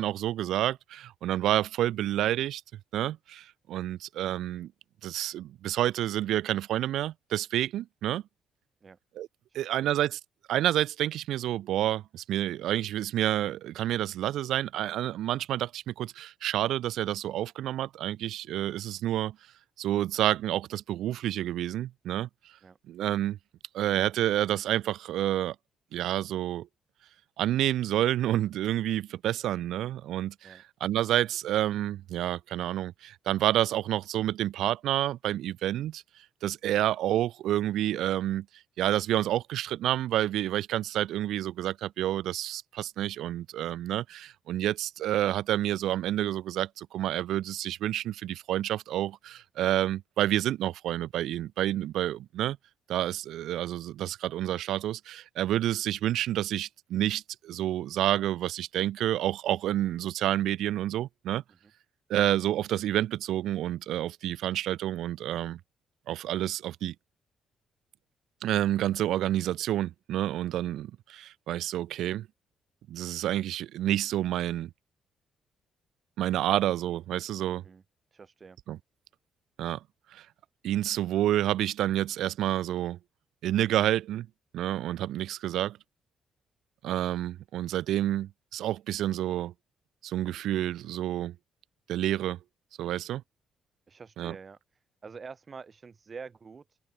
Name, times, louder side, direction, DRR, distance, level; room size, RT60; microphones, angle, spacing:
voice 1, 0.0-2.6 2.9-4.7 5.0-8.2 9.2-9.3 9.5-10.2 10.5-19.4 19.8-22.3 22.9-23.4 23.7-25.6 25.9-26.7 27.4-36.0 36.4-38.5 38.8-52.6 52.9-61.4 62.1-65.6 66.1-66.9 68.4-72.3 72.9-74.7 76.2-77.6 78.7-78.8 79.6-79.8 80.1-80.3 80.6-83.0 83.4-84.3 84.5-85.8 86.8-89.5 90.0-91.3 91.9-92.4 92.8-93.2 94.2-94.3, right 13 dB, 80° right, 0.4 m, -29 dB
voice 2, 9.5-10.0 22.6-22.8 30.4-30.6 77.6-77.8 78.1-78.6 92.8-93.0 93.9-94.6 95.0-96.8, right 5 dB, 40° right, 1.1 m, -46 dB
open air
cardioid pair, 90°, 0 cm